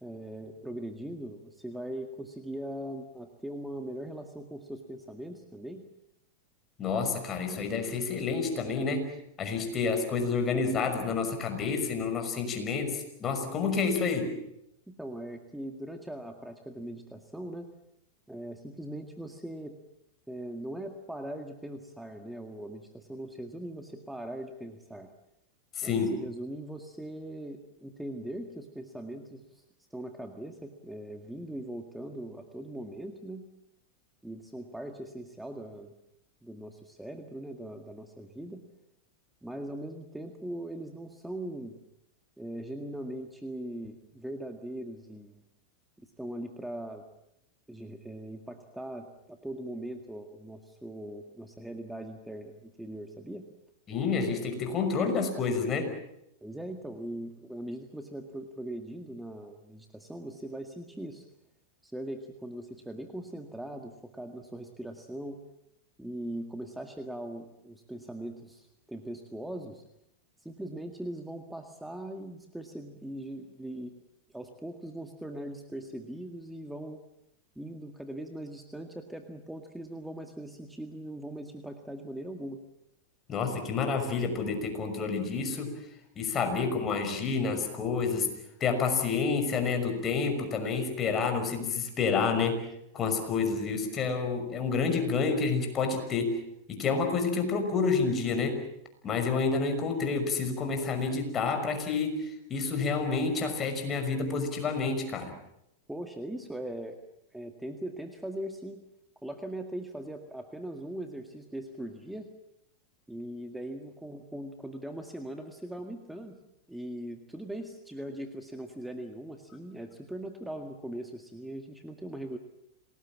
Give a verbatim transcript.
é, progredindo, você vai conseguir a, a ter uma melhor relação com os seus pensamentos também. Nossa, cara, isso aí deve ser excelente também, né? A gente ter as coisas organizadas na nossa cabeça e nos nossos sentimentos. Nossa, como que é isso aí? Então, é que durante a, a prática da meditação, né, é, simplesmente você é, não é parar de pensar, né? O, a meditação não se resume em você parar de pensar. Ela se Sim. resume em você entender que os pensamentos estão na cabeça, é, vindo e voltando a todo momento, né? E eles são parte essencial da, do nosso cérebro, né? Da, da nossa vida, mas ao mesmo tempo eles não são é, genuinamente verdadeiros e estão ali para impactar a todo momento o nosso, nossa realidade interna, interior, sabia? Sim, a gente tem que ter controle das coisas, né? Pois é, então, e à medida que você vai pro- progredindo na meditação, você vai sentir isso. Você vai ver que quando você estiver bem concentrado, focado na sua respiração e começar a chegar um- uns pensamentos tempestuosos, simplesmente eles vão passar e, desperce- e, e aos poucos vão se tornar despercebidos e vão indo cada vez mais distante até um ponto que eles não vão mais fazer sentido e não vão mais te impactar de maneira alguma. Nossa, que maravilha poder ter controle disso e saber como agir nas coisas, ter a paciência, né, do tempo também, esperar, não se desesperar, né, com as coisas. Isso que é, o- é um grande ganho que a gente pode ter e que é uma coisa que eu procuro hoje em dia, né? Mas eu ainda não encontrei. Eu preciso começar a meditar para que isso realmente afete minha vida positivamente, cara. Poxa, é isso é, é tente, tente fazer sim. Coloque a meta aí de fazer a- apenas um exercício desse por dia e daí com- com- quando der uma semana você vai aumentando. E tudo bem se tiver o dia que você não fizer nenhum assim, é super natural no começo assim, a gente não tem uma regularidade.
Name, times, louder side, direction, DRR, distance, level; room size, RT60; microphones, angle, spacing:
voice 1, 0.0-5.8 13.7-14.0 14.9-17.7 18.3-19.8 20.3-25.1 25.8-29.6 29.9-33.5 34.2-35.9 36.4-38.6 39.4-41.8 42.4-45.4 46.0-47.0 47.7-53.5 56.4-61.3 61.8-65.4 66.0-69.8 70.4-73.9 74.3-77.0 77.6-82.6 105.9-107.0 107.3-108.8 109.2-112.3 113.1-116.4 116.7-122.4, right 1 dB, 5° right, 5 dB, 1.9 m, -40 dB
voice 2, 6.8-14.3 25.8-26.1 53.9-55.9 83.3-85.7 86.2-88.3 88.6-92.6 92.9-96.3 96.7-98.6 99.0-105.3, left 4 dB, 30° left, 6 dB, 6.0 m, -29 dB
27.5 x 19.5 x 7.4 m, 0.82 s
hypercardioid pair, 110°, 0 cm